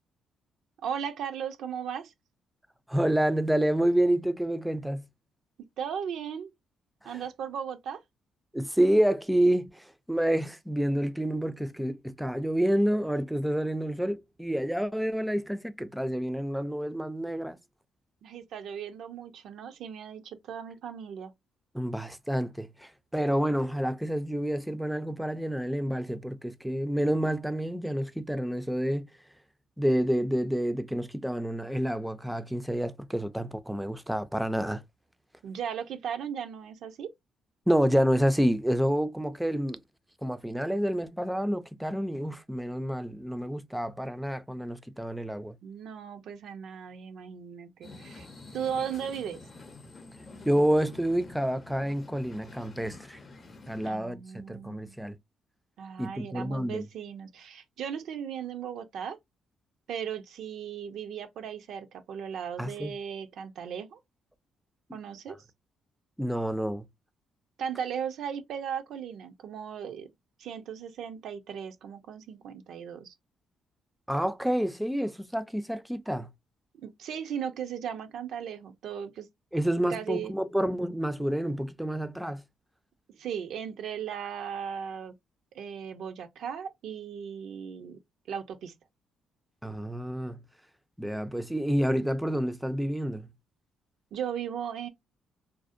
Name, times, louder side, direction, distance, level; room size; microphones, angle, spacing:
voice 1, 0.8-2.1 5.8-6.5 7.0-8.0 18.2-21.3 35.4-37.1 45.6-48.3 48.5-49.4 53.8-54.9 55.8-59.2 59.9-64.0 64.9-65.4 67.6-70.1 70.4-73.1 76.8-79.3 79.9-80.3 83.1-85.1 85.5-88.0 88.3-88.7 94.1-94.9, right 8 dB, 75° right, 0.4 m, -37 dB
voice 2, 2.9-5.1 7.0-7.2 8.5-17.6 21.7-29.1 29.8-34.8 37.7-39.8 40.2-45.6 50.4-53.2 53.7-54.2 54.5-55.2 56.0-56.9 62.6-62.9 65.3-65.4 66.2-66.9 74.1-76.3 79.5-82.4 89.6-90.4 91.0-93.3, equal, 5° right, 0.3 m, -28 dB
sound 1, 47.8-53.9, left 2 dB, 40° left, 0.6 m, -48 dB
2.6 x 2.0 x 2.4 m
cardioid pair, 90°, 0 cm